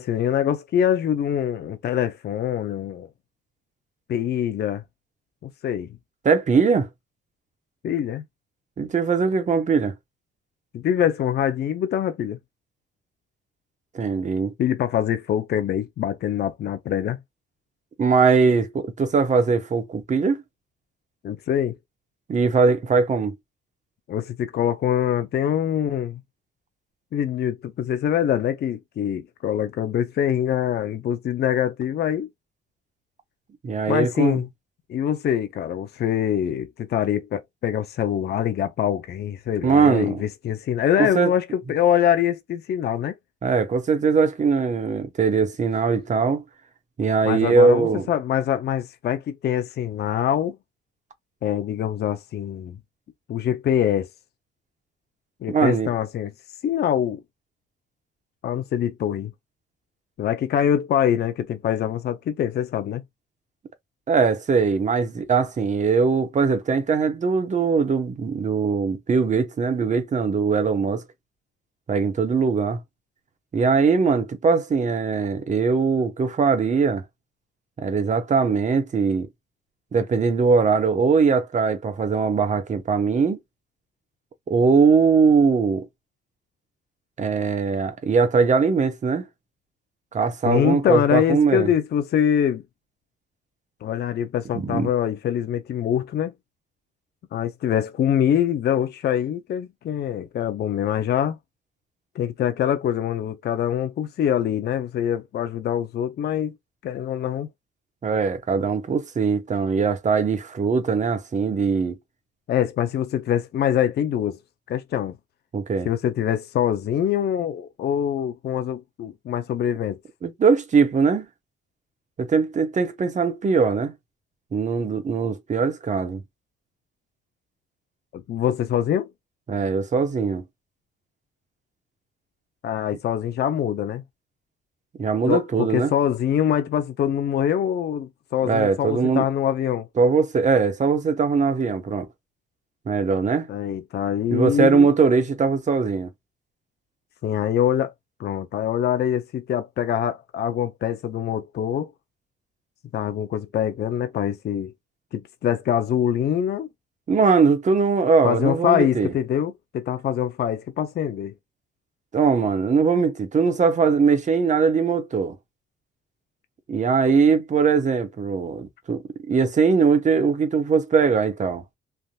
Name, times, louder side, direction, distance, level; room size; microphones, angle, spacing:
voice 1, 0.0-3.1 4.1-4.8 5.4-5.9 7.8-8.2 10.7-12.4 14.6-17.2 21.2-21.8 24.1-26.2 27.1-32.3 33.9-34.5 34.9-43.1 47.2-50.6 51.4-52.8 53.3-54.1 55.4-56.3 56.6-57.2 58.4-59.3 60.2-63.0 90.4-92.6 93.8-96.3 97.3-101.4 102.2-106.5 106.8-107.5 112.5-114.4 114.7-115.1 115.8-120.0 128.1-129.1 132.6-134.0 135.2-139.9 143.5-144.9 147.2-147.9 148.2-151.9 152.9-154.7 155.1-156.7 158.2-161.3, left 9 dB, 55° left, 0.5 m, -24 dB
voice 2, 6.2-6.9 8.8-9.9 13.9-14.5 18.0-20.4 22.3-23.3 33.6-34.4 39.6-40.2 41.0-41.3 43.4-46.4 47.0-48.1 55.5-55.9 64.1-71.0 71.9-72.8 73.5-77.0 77.8-79.3 79.9-83.4 84.5-85.9 87.2-89.3 90.1-91.7 94.5-94.9 108.0-112.0 115.5-115.9 120.2-121.3 122.2-123.9 124.5-126.2 129.5-130.4 135.0-135.9 138.4-139.3 140.0-142.1 142.9-143.5 144.3-146.1 157.1-159.1 162.1-165.4 166.7-171.6, right 5 dB, 40° right, 0.9 m, -21 dB
3.4 x 2.5 x 2.2 m
cardioid pair, 90°, 20 cm